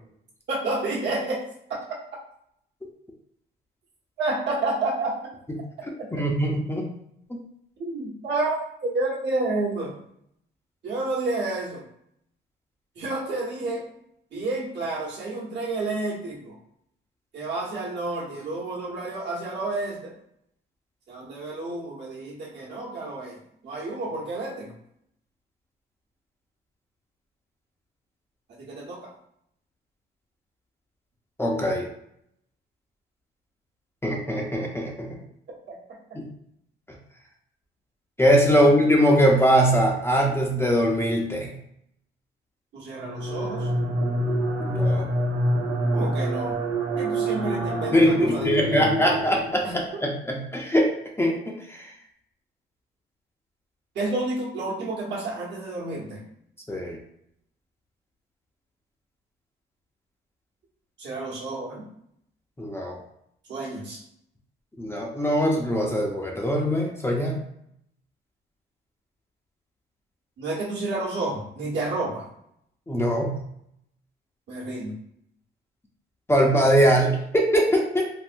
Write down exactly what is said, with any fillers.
Oh, yes. Ah, yo no dije eso. Yo no dije eso. Yo te dije bien claro, si hay un tren eléctrico que va hacia el norte y el humo sopla hacia el oeste, ¿hacia dónde ve el humo? Me dijiste que no, que al oeste. No hay humo porque es eléctrico. Así que te toca. Ok. ¿Qué es lo último que pasa antes de dormirte? Tú cierras los ojos. No. ¿Cómo que no? Es que tú siempre te inventas una cosa diferente. ¿Qué es lo único, lo último que pasa antes de dormirte? Sí. Cierra los ojos, ¿eh? No. Sueñas. No, no, eso tú lo vas a hacer porque te duermes, soñar. No es que tú cierras los ojos, ni te arropas. No. Me rindo. Parpadear.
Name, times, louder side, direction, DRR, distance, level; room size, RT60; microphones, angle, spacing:
voice 1, 0.5-1.4 1.7-1.8 4.2-5.1 7.8-10.0 10.8-11.8 13.0-13.8 14.3-16.6 17.3-20.1 21.1-24.7 28.6-29.1 35.7-35.8 38.5-38.6 42.7-43.7 45.9-46.6 47.0-48.9 49.6-49.8 53.9-56.2 61.0-61.9 63.5-64.0 70.4-72.3 74.5-75.0, right 2 dB, 60° right, -3 dB, 1.0 m, -30 dB
voice 2, 6.1-6.9 7.3-7.4 31.4-31.9 34.0-35.1 36.1-36.2 38.2-41.5 44.6-45.1 47.9-49.6 50.0-50.9 51.2-51.9 56.7-57.0 62.6-63.0 64.8-67.4 72.9-73.4 76.3-78.0, equal, 10° left, 0 dB, 0.5 m, -22 dB
sound 1, 42.9-49.8, equal, 90° right, 0.7 m, -26 dB
3.5 x 2.0 x 2.5 m, 0.73 s
cardioid pair, 90°, 20 cm